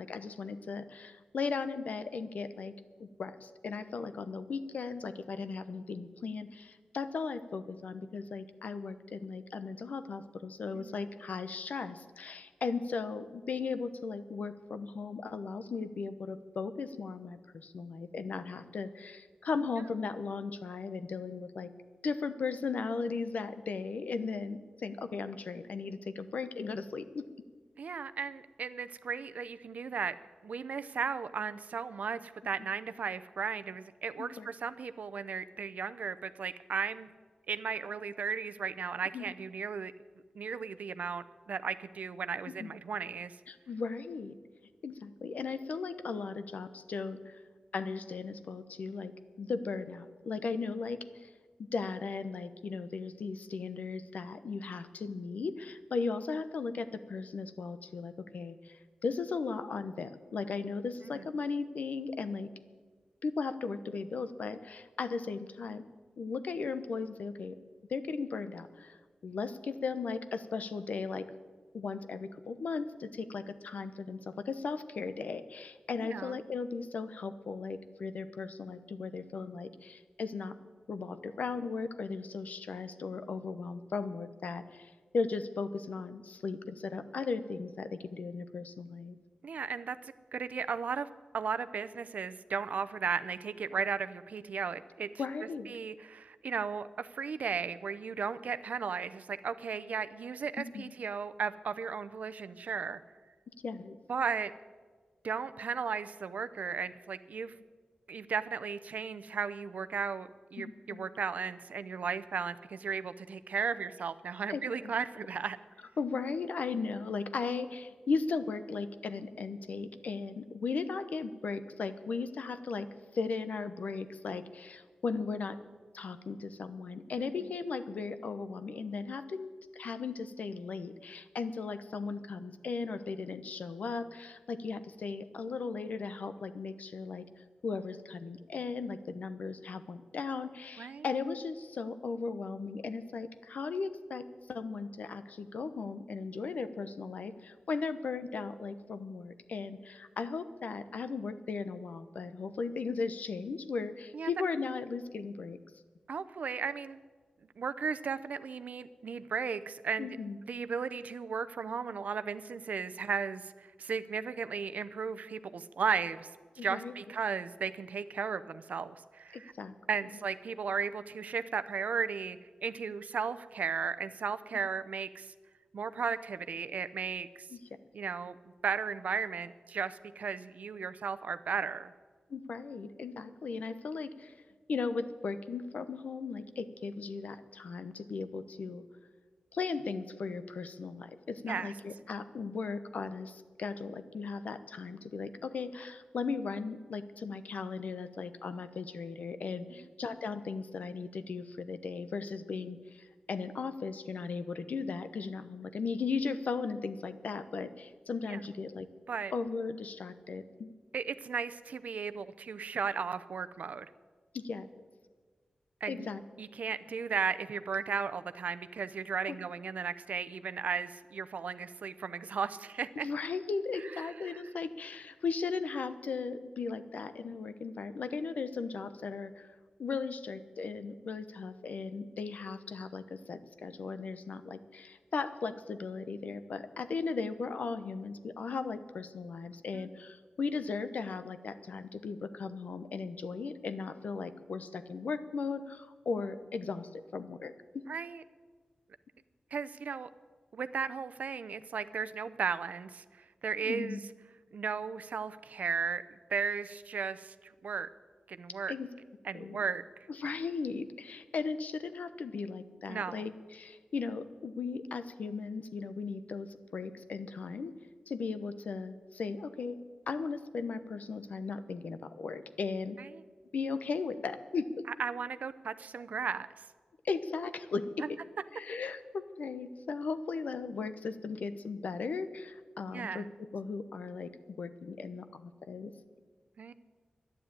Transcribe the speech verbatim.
Like, I just wanted to lay down in bed and get, like, rest, and I felt like on the weekends, like, if I didn't have anything planned, that's all I'd focus on because, like, I worked in, like, a mental health hospital, so it was, like, high stress, and so being able to, like, work from home allows me to be able to focus more on my personal life and not have to come home from that long drive and dealing with, like, different personalities that day and then saying, "Okay, I'm drained. I need to take a break and go to sleep." Yeah, and and it's great that you can do that. We miss out on so much with that nine to five grind. It was it works for some people when they're they're younger, but, like, I'm in my early thirties right now, and I can't do nearly nearly the amount that I could do when I was in my twenties. Right. Exactly. And I feel like a lot of jobs don't understand as well too, like the burnout. Like I know like data and like, you know, there's these standards that you have to meet, but you also have to look at the person as well too. Like, okay, this is a lot on them. Like I know this is like Mhm. a money thing and like people have to work to pay bills, but at the same time, look at your employees and say, okay, they're getting burned out. Let's give them like a special day, like once every couple of months to take like a time for themselves, like a self care day. And I feel Yeah. like it'll be so helpful, like for their personal life to where they're feeling like it's not revolved around work or they're so stressed or overwhelmed from work that they're just focusing on sleep instead of other things that they can do in their personal life. Yeah, and that's a good idea. A lot of a lot of businesses don't offer that and they take it right out of your P T O. It it should just Right. be, you know, a free day where you don't get penalized. It's like, okay, yeah, use it as Mhm. P T O of, of your own volition, sure. Yes. But don't penalize the worker. And it's like you've you've definitely changed how you work out your your Mhm. work balance and your life balance because you're able to take care of yourself now. I'm really glad for Exactly. that. Right, I know. Like I used to work like in an intake and we did not get breaks. Like we used to have to like fit in our breaks like when we're not talking to someone. And it became like very overwhelming and then having having to stay late until like someone comes in or if they didn't show up, like you had to stay a little later to help like make sure like whoever's coming in, like the numbers have went down and Right? it was just so overwhelming. And it's like, how do you expect someone to actually go home and enjoy their personal life when they're burned out, like from work? And I hope that I haven't worked there in a while, but hopefully things has changed where Yeah, people are now at least getting breaks. hopefully, I mean, workers definitely need need breaks, and Hmm. the ability to work from home in a lot of instances has significantly improved people's lives just Right? because they can take care of themselves. And it's Exactly. like people are able to shift that priority into self-care, and self-care makes more productivity. It makes, Yes. you know, better environment just because you yourself are better. Right, exactly. And I feel like, you know, with working from home, like it gives you that time to be able to plan things for your personal life. It's not like you're Yes. at work on a schedule. Like you have that time to be like, okay, let me run like to my calendar that's like on my refrigerator and jot down things that I need to do for the day versus being in an office, you're not able to do that because you're not home. Like, I mean, you can use your phone and things like that, but Yeah. sometimes you get like But over distracted. it it's nice to be able to shut off work mode, Yes, and exactly. you can't do that if you're burnt out all the time because you're dreading going in the next day even as you're falling asleep from exhaustion. Right, exactly, and it's like, we shouldn't have to be like that in a work environment. Like, I know there's some jobs that are really strict and really tough, and they have to have, like, a set schedule, and there's not, like, that flexibility there, but at the end of the day, we're all humans. We all have, like, personal lives, and we deserve to have, like, that time to be able to come home and enjoy it and not feel like we're stuck in work mode or exhausted from work. Right? Because, you know, with that whole thing, it's like there's no balance. There is Mhm. no self-care. There's just work and work and Exactly. work. Right. And it shouldn't have to be like that. No. Like, you know, we as humans, you know, we need those breaks in time to be able to say, okay, I want to spend my personal time not thinking about work and Right? be okay with that. I, I want to go touch some grass. Exactly. Right. So hopefully the work system gets better um, for Yeah. people who are like working in the office. Right.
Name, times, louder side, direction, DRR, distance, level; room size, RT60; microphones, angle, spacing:
voice 1, 0.0-2.7 3.0-21.7 22.0-27.3 34.2-34.5 39.1-39.2 42.5-42.7 43.5-44.4 44.8-47.4 47.7-49.1 49.4-51.3 51.6-62.5 63.2-65.8 66.2-67.6 67.9-71.3 71.7-80.5 80.9-89.2 95.2-95.7 100.6-100.9 103.6-104.0 110.6-111.1 114.5-114.9 116.0-122.9 123.1-125.6 125.9-137.2 137.6-155.6 160.0-160.4 166.6-166.9 169.3-169.7 177.5-177.6 182.3-184.3 184.7-188.8 189.5-208.9 209.3-210.7 214.3-214.7 215.9-216.2 219.3-219.4 223.0-229.5 229.8-247.8 253.6-254.0 258.7-258.9 259.3-259.6 260.1-267.7 268.1-269.8 270.1-273.0 273.5-274.9 277.0-278.2 278.5-284.3 284.6-285.9, left 4 dB, 85° left, 11 dB, 0.8 m, -37 dB
voice 2, 10.7-11.0 27.8-30.1 30.4-37.1 37.5-39.9 40.3-43.3 61.0-61.2 76.1-76.4 89.4-91.1 91.3-95.1 95.7-103.0 104.1-104.5 105.2-107.5 108.1-115.6 127.2-127.3 140.8-141.1 154.1-154.3 156.1-157.0 157.6-160.1 160.5-166.3 166.6-169.5 169.9-175.3 175.7-177.5 177.9-178.3 178.6-181.9 191.5-191.7 199.8-199.9 208.3-208.4 209.1-209.3 210.9-213.9 215.8-216.1 216.4-223.1 223.9-224.4 239.7-239.9 247.9-248.2 249.5-250.1 250.5-253.0 253.4-254.0 254.5-257.9 258.3-258.7 259.2-259.8 262.9-263.2 273.0-273.1 275.0-276.5 282.9-283.3 286.6-286.7, right 6 dB, 80° right, 13 dB, 0.6 m, -35 dB
12.0 x 10.5 x 8.9 m, 1.5 s
wide cardioid pair, 95°, 3 cm